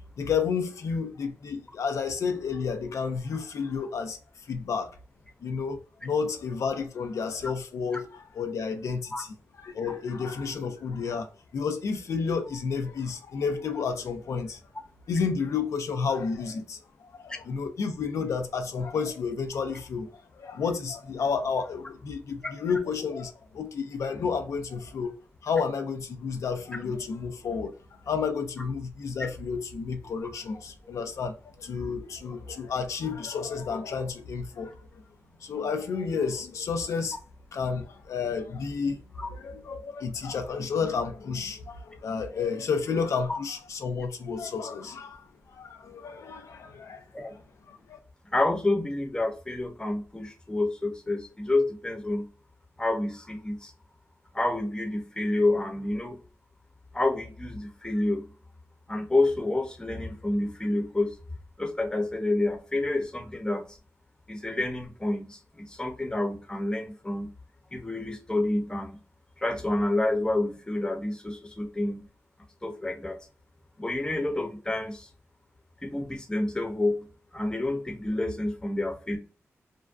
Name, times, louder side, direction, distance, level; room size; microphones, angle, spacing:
voice 1, 0.2-4.2 4.5-4.9 5.4-9.3 9.6-11.3 11.5-14.6 15.1-16.8 17.1-27.7 28.1-34.7 35.4-37.2 37.5-39.0 39.3-45.2 45.5-47.0 47.7-48.0, left 5 dB, 90° left, 0.4 m, -31 dB
voice 2, 48.3-52.2 52.8-53.7 54.3-56.2 56.9-58.3 58.9-61.2 61.6-63.8 64.3-67.3 67.7-69.0 69.4-72.1 72.6-73.2 73.8-75.1 75.8-77.0 77.3-79.2, left 2 dB, 15° left, 0.6 m, -28 dB
2.5 x 2.2 x 2.2 m
wide cardioid pair, 75°, 5 cm